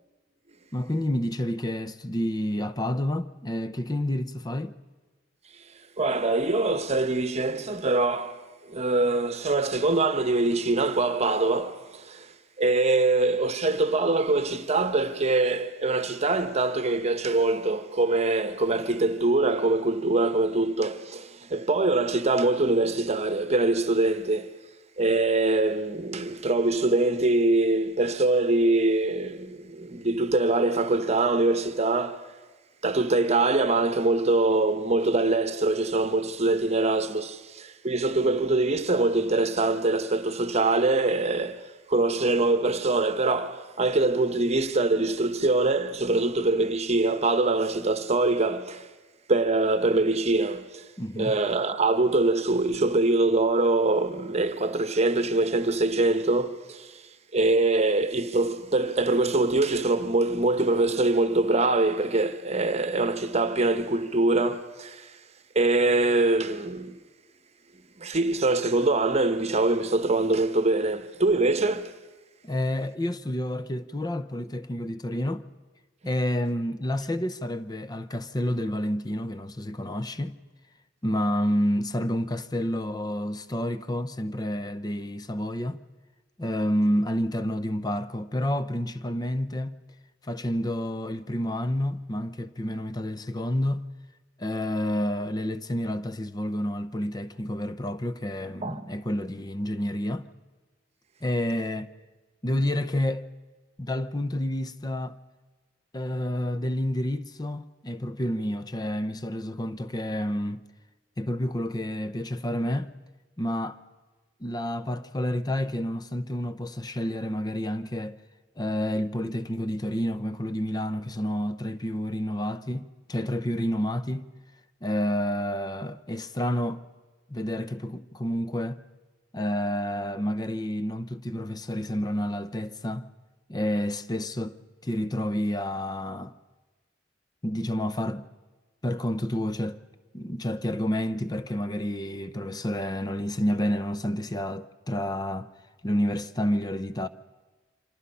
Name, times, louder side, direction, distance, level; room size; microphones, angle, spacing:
voice 1, 0.7-4.8 51.0-51.4 72.4-75.4 76.0-80.4 81.0-85.8 86.4-89.8 90.2-93.9 94.4-100.3 101.2-101.9 102.4-103.3 103.8-105.2 105.9-110.6 111.2-112.9 113.4-113.8 114.4-118.2 118.6-124.3 124.8-126.8 127.3-128.8 129.3-133.1 133.5-134.6 134.8-136.3 137.4-138.3 138.8-139.8 140.1-145.5 145.8-147.1, left 1 dB, 20° left, 0.8 m, -29 dB
voice 2, 6.0-12.3 12.6-24.5 25.0-32.3 32.8-48.9 49.3-50.8 51.2-57.0 57.3-65.1 65.5-67.0 68.0-71.9 98.6-98.9, right 2 dB, 35° right, 1.1 m, -24 dB
27.0 x 26.0 x 5.6 m
head